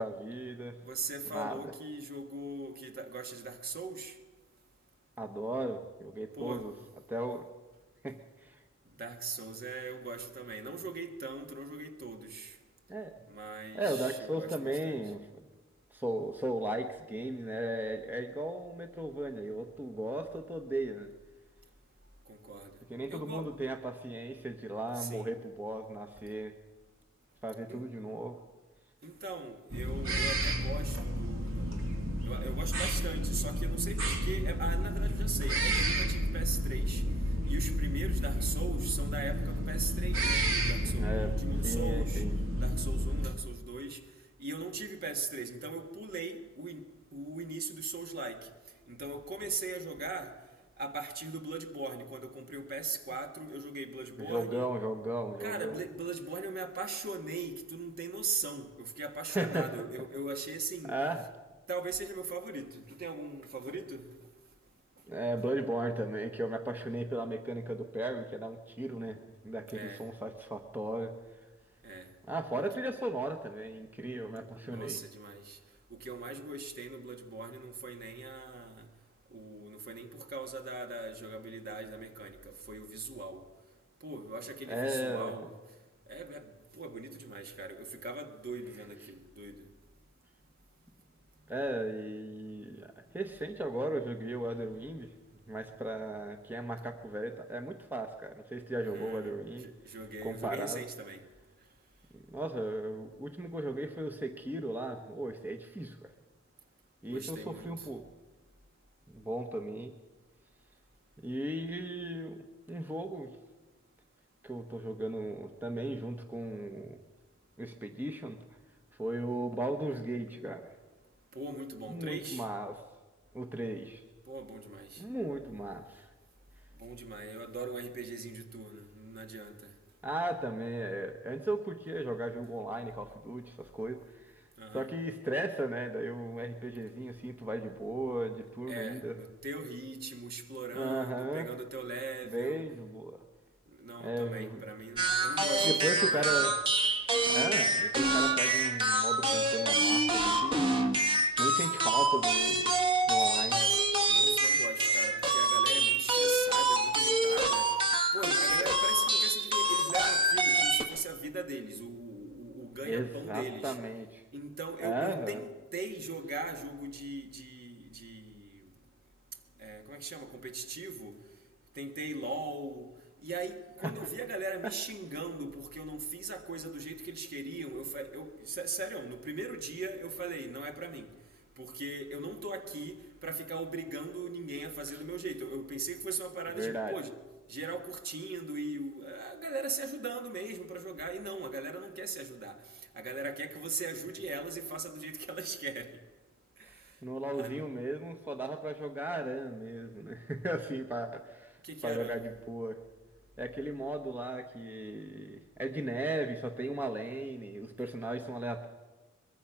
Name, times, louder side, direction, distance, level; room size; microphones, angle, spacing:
voice 1, 0.0-0.8 1.3-1.7 5.2-6.7 7.1-7.5 8.0-8.6 12.9-13.1 13.7-15.3 15.9-21.1 22.9-26.5 27.4-28.4 40.8-42.3 54.2-55.8 59.3-59.7 60.9-61.2 65.1-71.2 72.3-75.0 84.7-85.5 91.5-95.1 95.5-99.7 100.2-100.8 102.1-106.1 107.0-108.1 109.1-109.9 111.2-113.4 114.4-117.0 117.6-118.4 119.0-120.7 121.9-122.8 123.3-124.0 125.0-126.1 130.0-134.3 134.7-139.2 140.7-141.5 142.2-143.2 144.0-144.7 145.6-146.6 147.3-150.9 151.4-152.7 153.1-153.6 160.9-161.1 162.8-164.2 164.8-165.4 173.8-173.9 174.6-174.7 184.9-185.0 186.6-187.0 196.6-201.6 201.8-202.8 203.4-208.7, right 1 dB, 10° right, 1.0 m, -36 dB
voice 2, 0.8-4.2 6.3-6.7 9.0-12.6 13.3-15.0 22.3-22.8 23.1-23.5 25.0-25.3 27.7-27.8 29.0-32.0 32.2-37.1 37.4-42.3 42.6-46.9 47.1-48.5 48.9-50.3 50.8-54.7 55.4-61.0 61.7-64.1 69.7-70.1 71.8-72.1 74.4-75.6 75.9-78.9 79.3-83.5 84.0-85.5 86.1-89.7 98.8-101.2 107.1-107.9 121.3-122.5 124.3-125.0 126.8-129.7 134.6-134.9 138.7-142.6 143.8-146.4 153.5-153.8 154.1-157.9 158.1-163.8 164.3-168.7 169.6-171.2 171.7-172.9 173.2-181.1 181.6-187.1 187.5-196.0 196.6-196.9 197.3-197.6 201.6-202.3, right 3 dB, 50° right, 1.7 m, -40 dB
sound 1, 29.7-43.3, equal, 90° right, 3.0 m, -31 dB
sound 2, 145.0-160.8, right 2 dB, 25° right, 1.5 m, -27 dB
23.0 x 22.0 x 5.8 m
head